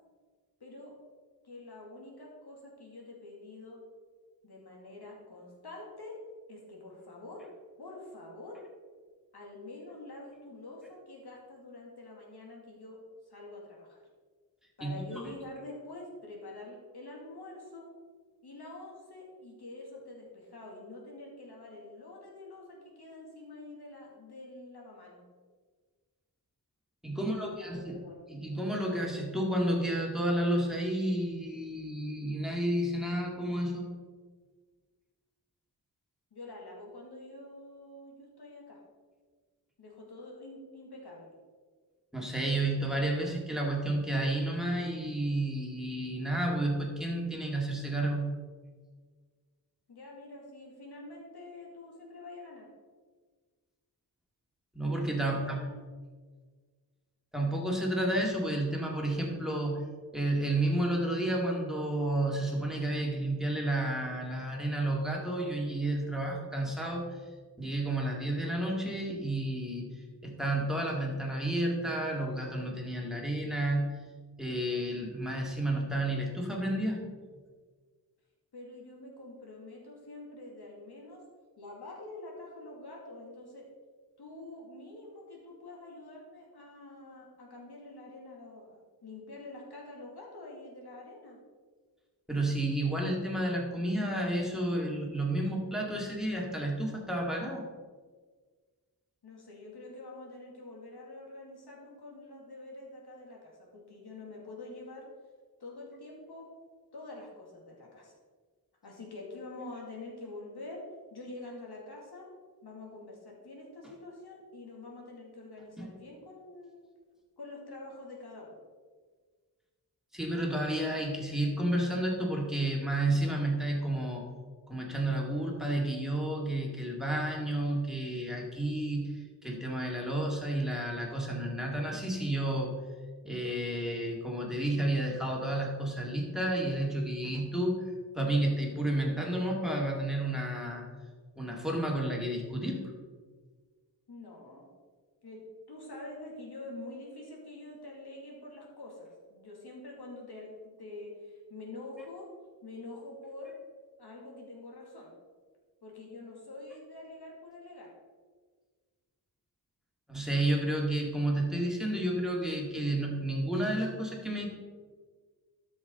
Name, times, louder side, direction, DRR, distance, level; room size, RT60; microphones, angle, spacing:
voice 1, 0.6-1.0 1.4-3.8 4.4-6.2 6.5-7.4 7.8-8.6 9.3-13.0 13.2-14.0 14.8-17.8 18.4-25.2 27.1-28.2 36.3-38.8 39.8-41.3 49.9-52.7 55.2-55.8 78.5-81.2 81.6-83.7 84.2-91.4 99.2-105.1 105.6-106.5 106.9-108.2 108.8-110.8 111.1-112.3 112.6-116.8 117.4-118.6 144.1-144.7 145.2-150.5 150.8-152.3 152.6-153.5 154.0-155.1 155.8-157.9, left 2 dB, 75° left, -2 dB, 2.5 m, -46 dB
voice 2, 27.0-27.9 28.3-33.9 42.1-48.3 54.7-55.6 57.3-59.9 60.1-67.2 67.6-74.0 74.4-77.0 92.3-97.6 115.8-115.9 120.1-124.3 124.7-132.7 133.2-137.8 138.1-140.8 141.4-142.8 160.1-164.5, right 1 dB, ahead, -2 dB, 2.2 m, -31 dB
12.5 x 6.4 x 3.9 m, 1.5 s
wide cardioid pair, 90°, 39 cm